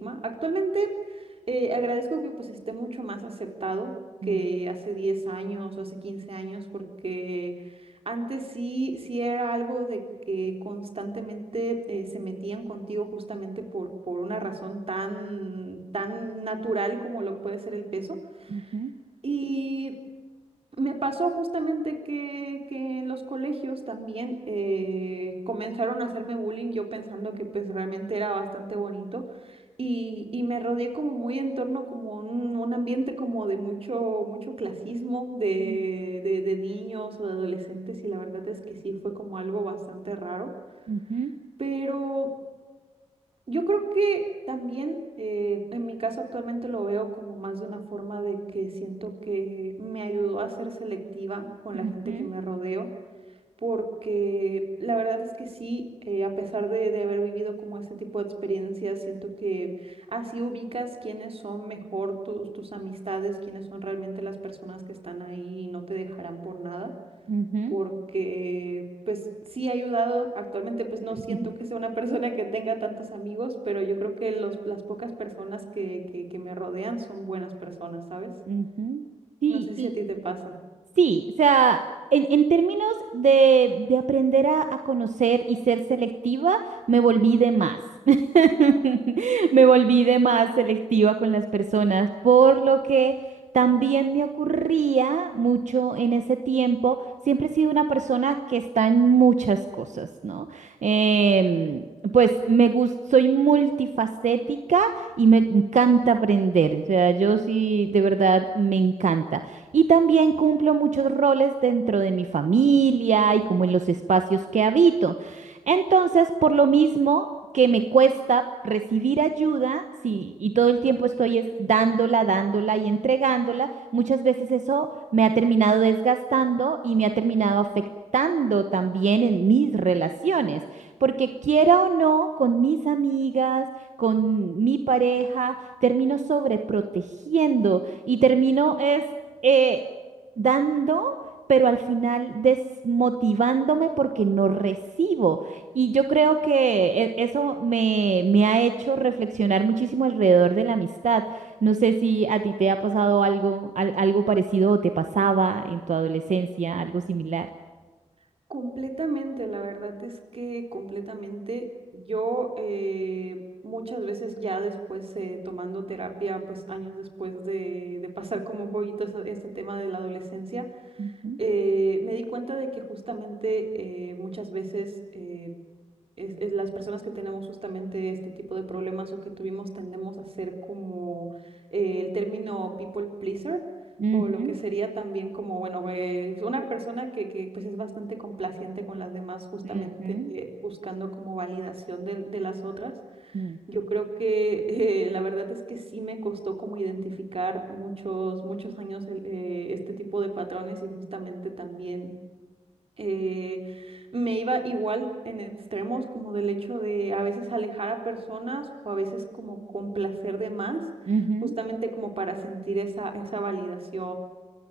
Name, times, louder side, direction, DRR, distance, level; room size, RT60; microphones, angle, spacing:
voice 1, 0.0-3.9 4.3-18.8 19.2-19.9 20.8-40.5 41.1-41.3 41.6-42.3 43.5-52.9 53.6-66.9 67.7-69.2 69.5-78.3 79.5-80.6 158.5-161.7 161.9-163.4 163.6-170.7 170.9-175.5 176.2-183.6 184.1-202.1 203.0-214.1, right 3 dB, 55° right, 5 dB, 3.9 m, -31 dB
voice 2, 18.5-18.9 35.7-35.8 40.9-41.3 51.8-52.3 67.3-67.7 78.5-79.0 79.4-79.9 81.0-81.8 82.1-87.8 88.1-93.2 93.5-117.3 117.5-127.8 128.1-133.7 134.0-139.1 139.4-139.8 140.4-141.2 141.5-157.5 171.0-171.4 184.0-184.5 189.7-190.3 193.3-193.6 211.1-211.5, right 6 dB, 80° right, 9 dB, 1.1 m, -21 dB
24.0 x 18.5 x 8.9 m, 1.4 s
wide cardioid pair, 85°, 12 cm